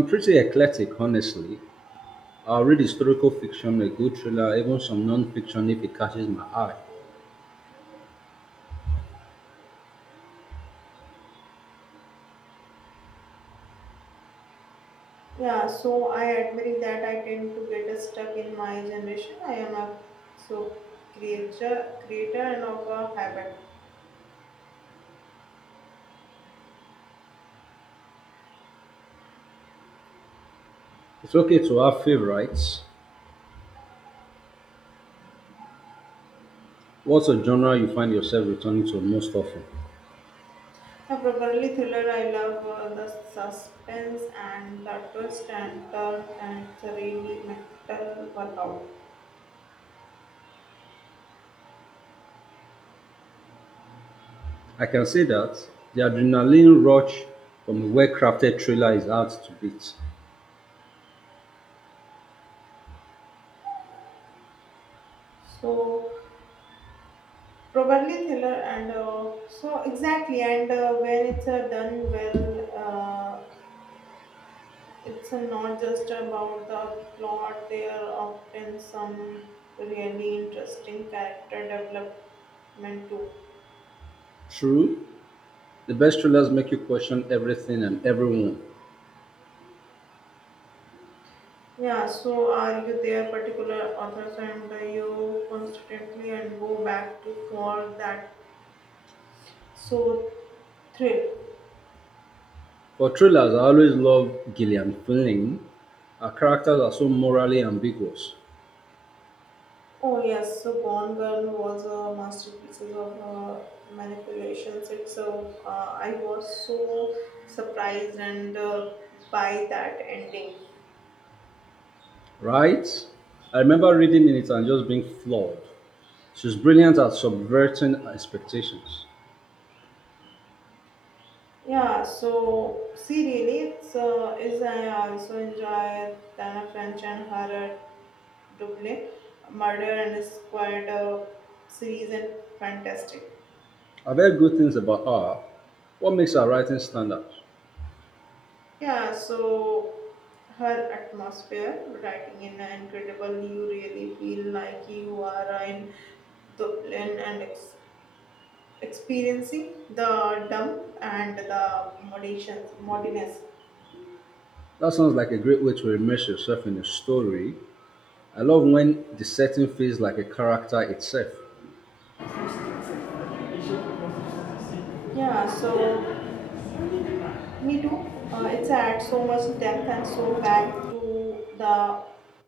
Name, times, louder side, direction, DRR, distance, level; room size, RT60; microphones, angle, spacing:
voice 1, 0.0-1.6 2.5-5.3 5.5-6.7 31.3-32.8 37.1-39.5 54.8-55.5 56.0-57.2 57.7-59.3 59.6-59.9 72.3-72.4 84.5-84.9 85.9-88.5 103.0-104.3 104.6-105.6 106.2-108.3 122.4-123.0 123.5-125.6 126.4-128.2 128.5-129.0 144.1-145.4 146.0-147.2 164.8-167.5 168.4-171.3, right 3 dB, 30° right, 12 dB, 0.6 m, -20 dB
voice 2, 1.8-2.2 6.4-7.0 7.9-8.0 15.4-19.9 20.4-20.7 21.1-23.5 33.8-33.9 36.4-36.5 41.1-47.6 47.9-48.8 53.9-54.0 63.6-64.2 65.5-66.0 67.7-73.4 75.0-76.9 77.2-79.4 79.8-82.1 82.8-83.2 91.8-98.2 99.4-100.2 100.9-101.2 110.0-113.6 113.9-118.9 119.2-120.6 123.4-123.5 131.6-137.7 138.6-139.0 139.5-141.2 141.8-142.3 142.6-143.2 148.8-149.9 150.5-156.1 156.6-157.6 158.8-163.3 163.9-164.1 167.3-167.4 171.6-171.7 172.6-172.7 173.9-174.8 175.1-176.3 177.6-182.0, right 4 dB, 90° right, 2 dB, 3.2 m, -29 dB
sound 1, 172.2-180.9, left 10 dB, 85° left, 0.4 m, -33 dB
13.0 x 6.7 x 8.0 m, 0.74 s
wide cardioid pair, 140°, 3 cm